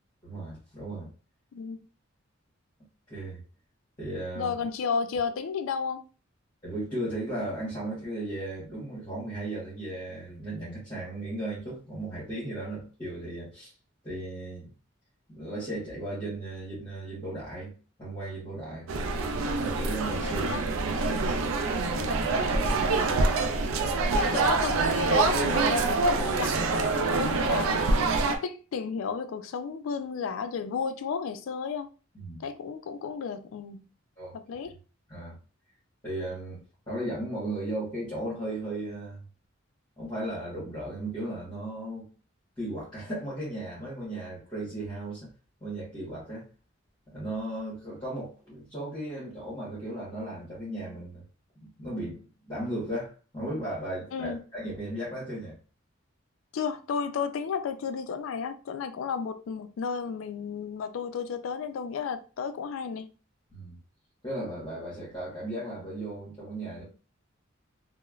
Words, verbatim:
Đúng rồi, đúng rồi. Ừ. Ok. Thì uh, rồi còn chiều chiều tính đi đâu không? Thì buổi trưa thì là ăn xong cái về đúng khoảng mười hai giờ thì về nên nhận khách sạn nghỉ ngơi một chút khoảng một hai tiếng gì đó, là chiều thì thì lái xe chạy qua Dinh Dinh Dinh Bảo Đại, tham quan Dinh Bảo Đại. Thích tìm hiểu về cuộc sống vương giả rồi vua chúa ngày xưa ấy không? Ừ. Thấy cũng cũng cũng được, ừ. Hợp lý. À. Thì nó đã dẫn mọi người vô cái chỗ hơi hơi không phải là rụng rợn, nhưng kiểu là nó kỳ quặc á, mấy cái nhà mấy ngôi nhà crazy house, ngôi nhà kỳ quặc á, nó có một số cái chỗ mà cái kiểu là nó làm cho cái nhà mình nó bị đảo ngược á. Không biết bà bà trải nghiệm cảm giác đó chưa nhỉ? Chưa, tôi tôi tính là tôi chưa đi chỗ này á, chỗ này cũng là một một nơi mà mình mà tôi tôi chưa tới nên tôi nghĩ là tới cũng hay này. Ừ. Tức là bà, bà, bà sẽ có cảm giác là bà vô trong cái nhà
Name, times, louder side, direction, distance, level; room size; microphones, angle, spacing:
voice 1, 0.2-1.1 3.1-3.4 4.0-4.5 6.6-13.7 14.0-14.7 15.3-17.7 18.0-18.9 19.4-23.0 32.1-32.4 34.2-34.4 35.1-35.4 36.0-39.2 40.0-42.1 42.6-45.3 45.6-46.4 47.1-51.2 51.6-55.6 63.5-63.8 64.2-66.8, right 1 dB, 20° left, 1.1 m, -36 dB
voice 2, 1.5-1.8 4.4-6.0 20.2-20.6 21.0-21.5 24.1-27.8 28.4-31.9 32.4-33.8 34.3-34.7 54.1-54.4 56.5-63.0, left 6 dB, 75° left, 0.3 m, -33 dB
sound 1, 18.9-28.4, right 3 dB, 80° right, 0.4 m, -26 dB
3.0 x 2.0 x 2.3 m
head